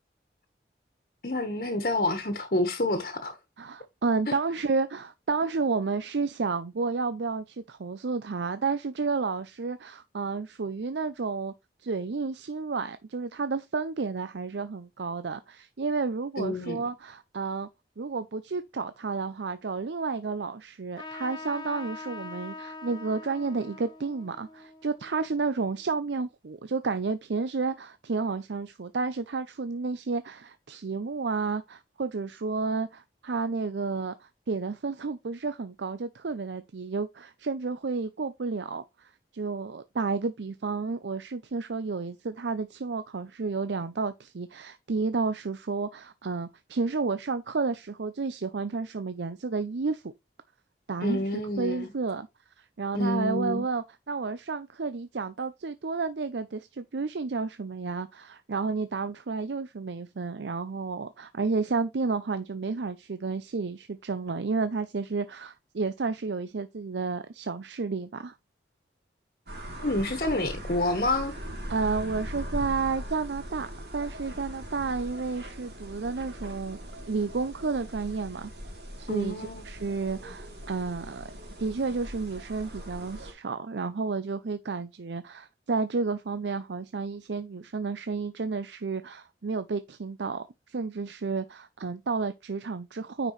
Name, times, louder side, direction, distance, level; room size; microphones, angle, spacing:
voice 1, 1.2-3.4 4.3-4.4 16.4-16.8 51.0-51.9 52.9-53.6 69.8-71.3 79.1-79.6, left 1 dB, 50° left, 1.4 m, -28 dB
voice 2, 3.6-11.5 11.8-17.7 18.0-50.0 50.9-52.3 52.6-68.3 71.7-76.8 77.1-78.5 79.0-81.3 81.6-93.3, right 4 dB, 80° right, 0.6 m, -31 dB
Trumpet, 21.0-26.0, left 3 dB, 25° left, 1.2 m, -43 dB
sound 1, 69.5-83.3, equal, 65° right, 3.2 m, -40 dB
9.6 x 5.1 x 3.2 m
head